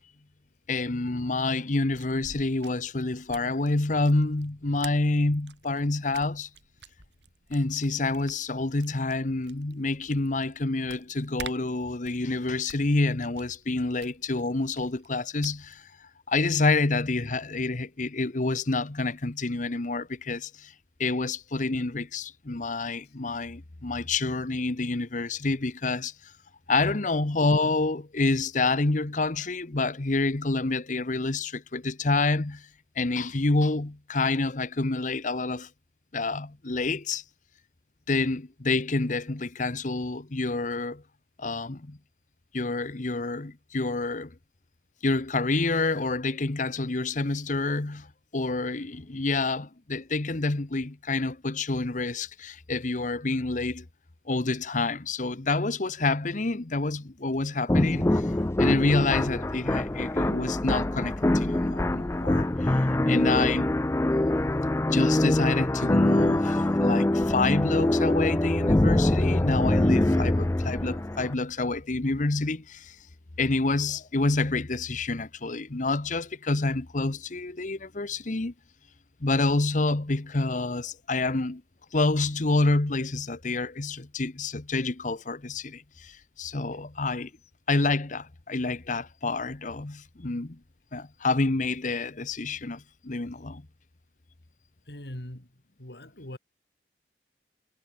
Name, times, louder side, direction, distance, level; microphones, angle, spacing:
voice 1, 0.7-6.5 7.5-15.8 16.3-20.7 21.0-26.1 26.7-32.7 33.0-35.7 36.1-37.2 38.1-41.0 41.4-42.0 42.5-44.3 45.0-53.9 54.3-58.3 58.6-63.7 64.9-73.0 73.4-78.5 79.2-81.6 81.9-87.3 87.7-90.6 90.9-93.6, left 3 dB, 45° left, 1.0 m, -28 dB
sound 1, 1.8-15.8, right 6 dB, 85° right, 5.3 m, -49 dB
sound 2, 57.7-71.3, left 1 dB, 15° left, 0.4 m, -24 dB
voice 2, 94.9-95.5 95.8-96.4, left 1 dB, 65° left, 3.7 m, -41 dB
head